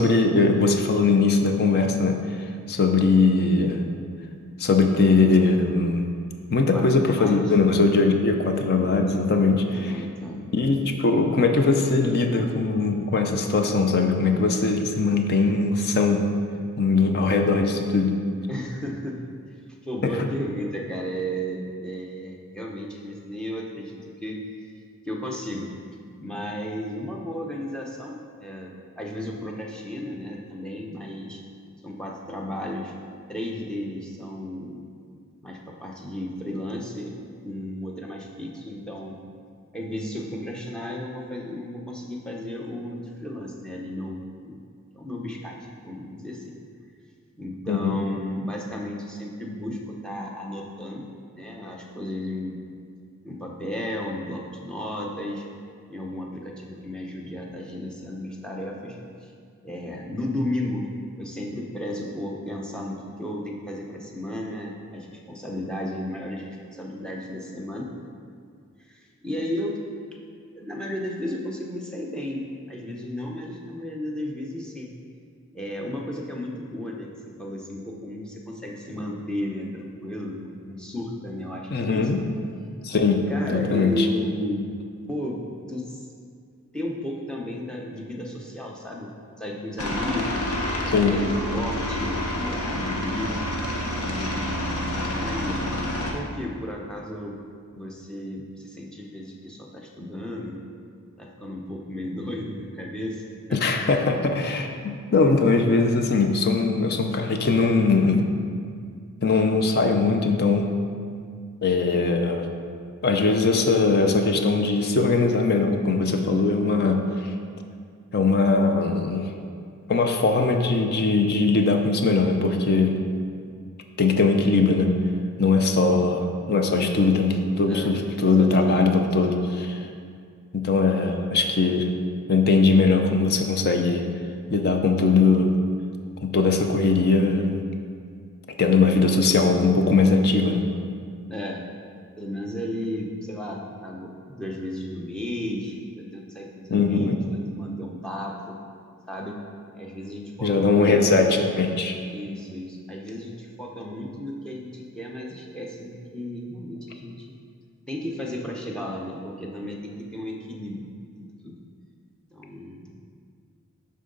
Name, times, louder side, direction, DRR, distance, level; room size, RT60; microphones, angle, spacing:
voice 1, 0.0-2.2 2.7-3.8 4.6-6.1 6.5-10.0 10.5-16.3 16.8-18.2 20.0-20.3 47.7-48.0 81.7-82.2 82.8-84.1 90.9-91.2 103.5-108.2 109.2-110.7 111.6-112.5 113.0-117.0 118.1-119.3 119.9-123.0 124.0-124.9 125.4-129.8 130.5-131.9 132.3-134.1 134.5-135.5 136.2-137.6 138.6-140.7 146.7-147.1 150.4-151.9, left 3 dB, 45° left, 5 dB, 0.6 m, -20 dB
voice 2, 6.7-7.5 9.7-10.4 18.5-19.2 19.8-24.4 25.0-25.7 26.2-31.4 31.8-32.9 33.3-34.8 35.4-39.2 39.7-44.6 44.9-45.6 45.8-46.5 47.3-51.1 51.3-52.6 53.2-55.5 55.9-59.0 59.2-59.3 59.6-60.8 61.2-67.9 68.9-69.8 70.5-72.4 72.7-74.9 75.5-77.1 77.4-82.1 83.3-84.6 85.1-85.4 85.7-86.0 86.7-89.1 89.4-93.4 93.9-95.6 96.1-97.4 97.7-100.6 101.2-103.2 103.5-103.6 127.7-128.9 141.3-141.6 142.2-147.2 147.5-148.6 149.1-149.3 149.7-151.3 152.1-157.3 157.9-160.8 161.2-161.6 162.3-162.9, left 1 dB, 5° left, -2 dB, 0.7 m, -34 dB
Aircraft, 89.8-96.1, left 1 dB, 85° left, 1.0 m, -28 dB
11.0 x 3.8 x 3.9 m, 2.2 s
head